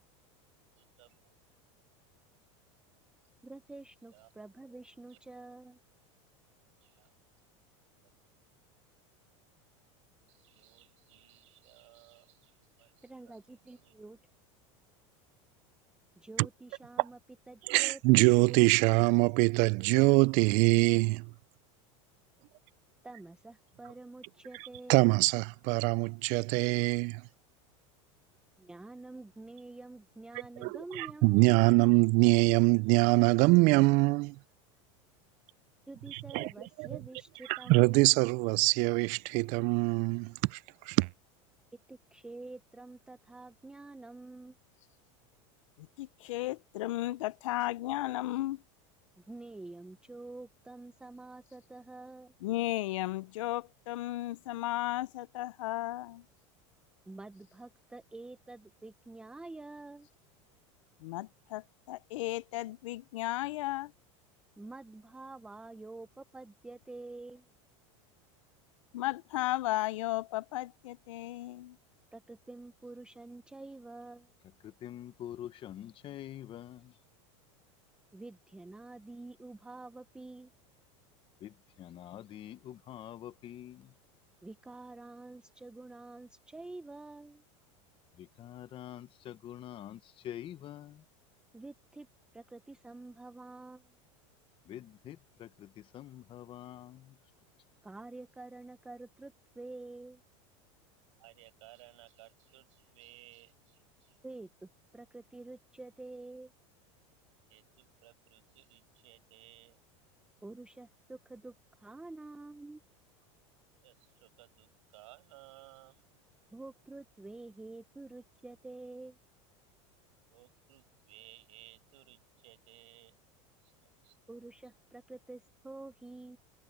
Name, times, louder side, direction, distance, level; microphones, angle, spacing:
voice 1, 0.8-1.4 4.1-4.3 5.1-5.2 6.8-7.1 10.3-14.0 101.2-104.2 107.5-109.8 113.8-116.1 120.3-123.2 123.6-124.2, right 19 dB, 80° right, 6.9 m, -59 dB
voice 2, 3.4-5.8 13.0-14.2 16.2-17.2 17.5-18.8 23.0-25.1 28.6-31.6 35.9-38.2 41.9-44.6 49.2-52.3 57.1-60.1 64.6-67.5 72.1-74.3 78.1-80.5 84.4-87.4 91.5-92.1 92.3-94.0 97.8-100.2 104.2-106.5 110.4-112.8 116.5-119.2 124.3-126.4, right 2 dB, 5° right, 0.6 m, -48 dB
voice 3, 17.7-21.3 24.9-27.2 30.6-34.3 36.3-36.5 36.8-36.9 37.5-40.6 40.9-41.1, right 28 dB, 50° right, 0.4 m, -24 dB
voice 4, 46.0-48.6 52.4-56.2 61.0-63.9 68.9-71.8, left 17 dB, 90° left, 0.6 m, -34 dB
voice 5, 74.4-77.0 81.4-84.0 88.1-91.0 94.6-97.2, left 11 dB, 35° left, 1.1 m, -46 dB
supercardioid pair, 135°, 16 cm